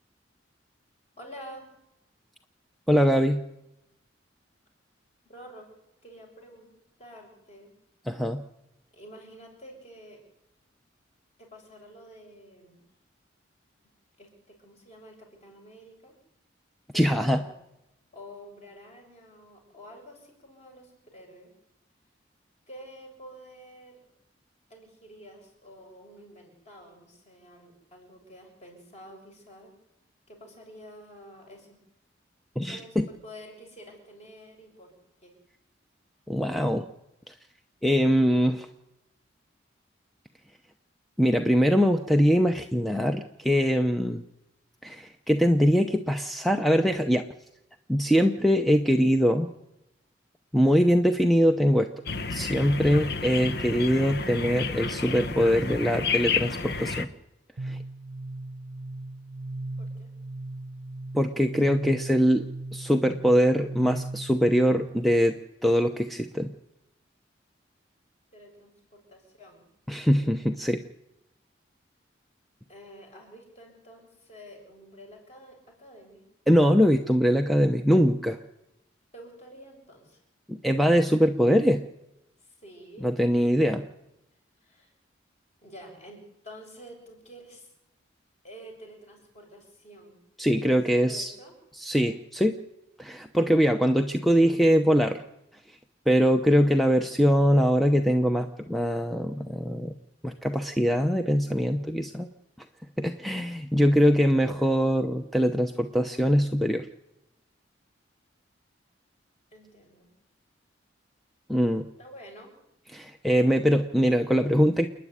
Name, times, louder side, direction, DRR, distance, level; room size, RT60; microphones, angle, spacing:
voice 1, 1.2-1.7 5.2-5.7 6.0-6.7 7.0-7.7 8.9-10.2 11.4-12.8 14.2-16.2 16.9-17.5 18.1-21.5 22.7-24.0 24.7-29.7 30.3-31.8 32.7-34.9 35.2-35.3 59.8-60.1 68.3-69.6 72.7-76.2 79.1-80.2 82.4-83.1 84.6-84.9 85.6-87.7 88.4-90.2 90.9-91.5 103.3-103.4 109.5-110.1 112.0-112.6, equal, 35° left, 1 dB, 7.1 m, -48 dB
voice 2, 2.9-3.4 8.0-8.4 16.9-17.4 32.6-33.0 36.3-36.9 37.3-37.4 37.8-38.7 41.2-44.2 44.8-47.3 47.9-49.5 50.5-51.9 52.3-57.1 57.6-57.8 61.1-62.5 62.7-65.4 65.6-66.5 69.9-70.8 76.5-78.4 80.5-81.8 83.0-83.8 90.4-91.3 91.8-92.5 93.0-95.2 96.1-100.0 100.2-102.3 103.0-106.9 111.5-111.8 112.9-114.9, equal, ahead, 5 dB, 0.8 m, -22 dB
sound 1, 52.1-57.1, left 5 dB, 55° left, 1.1 m, -30 dB
sound 2, 57.6-65.1, right 2 dB, 75° right, 0.8 m, -38 dB
28.5 x 10.0 x 9.8 m, 0.88 s
head